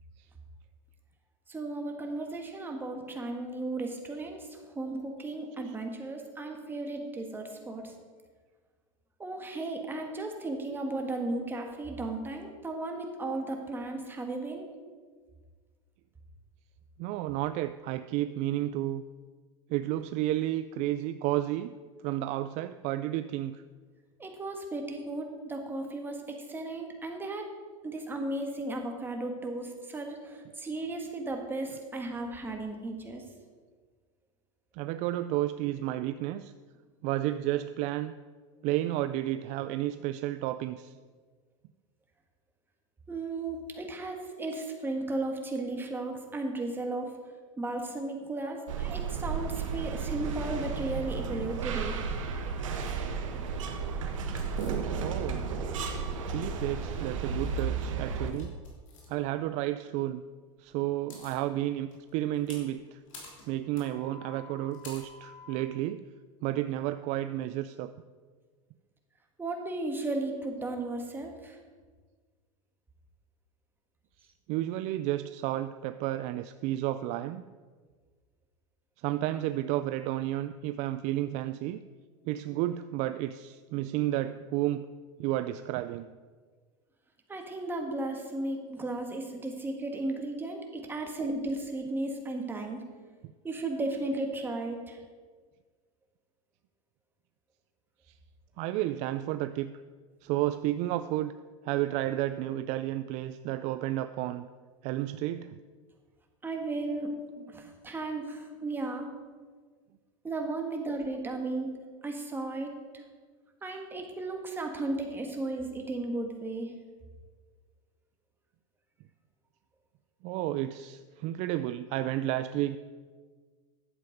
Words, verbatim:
So, our conversation about trying new restaurants, home cooking, adventures, and favorite dessert spots. Oh, hey, I'm just thinking about the new cafe downtown, the one with all the plants. Have you been? No, not yet. I keep meaning to. It looks really crazy cozy from the outside. What did you think? It was pretty good. The coffee was excellent, and they had this amazing avocado toast. Sir, seriously, the best I have had in ages. Avocado toast is my weakness. Was it just plain, plain or did it have any special toppings? Mm, it has its sprinkle of chili flakes and drizzle of balsamic glass. It sounds pre- simple but really evaluated. Oh, chili flakes. That's a good touch actually. I will have to try it soon. So I have been experimenting with making my own avocado toast lately, but it never quite measures up. What do you usually put on yourself? Usually just salt, pepper, and a squeeze of lime. Sometimes a bit of red onion if I am feeling fancy. It's good, but it's missing that whom you are describing. I think the balsamic glass is the secret ingredient. It adds a little sweetness and tang. You should definitely try it. I will, thanks for the tip. So, speaking of food, have you tried that new Italian place that opened up on Elm Street? I will thank yeah. The one with the red awning. I saw it and it looks authentic, so is it in good way. Oh, it's incredible. I went last week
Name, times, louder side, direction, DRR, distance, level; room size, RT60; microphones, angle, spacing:
voice 1, 1.5-4.4 4.7-7.9 9.2-14.7 24.2-27.5 27.8-33.2 43.1-47.1 47.6-52.0 69.4-71.5 87.3-92.8 93.4-95.0 106.4-107.1 107.5-109.1 110.2-111.7 112.0-112.7 113.6-116.7, right 2 dB, 15° right, 3 dB, 1.6 m, -35 dB
voice 2, 17.0-19.0 19.7-21.7 22.0-23.6 34.7-36.5 37.0-38.1 38.6-40.9 55.0-55.5 56.3-58.5 59.1-60.2 60.6-63.0 63.5-66.0 66.4-67.9 74.5-77.4 79.0-81.8 82.3-84.9 85.2-86.1 98.6-99.7 100.2-101.4 101.6-104.5 104.8-105.6 120.2-122.8, right 14 dB, 45° right, 12 dB, 0.4 m, -31 dB
sound 1, 48.7-58.3, right 5 dB, 85° right, 1.3 m, -33 dB
sound 2, 52.7-53.0 54.4-55.5 55.7-56.7 57.2-57.6 58.3-59.1 60.6-60.7 60.9-61.4 61.9-65.6, left 4 dB, 90° left, 3.4 m, -50 dB
11.0 x 7.7 x 5.2 m, 1.5 s
supercardioid pair, 125°, 16 cm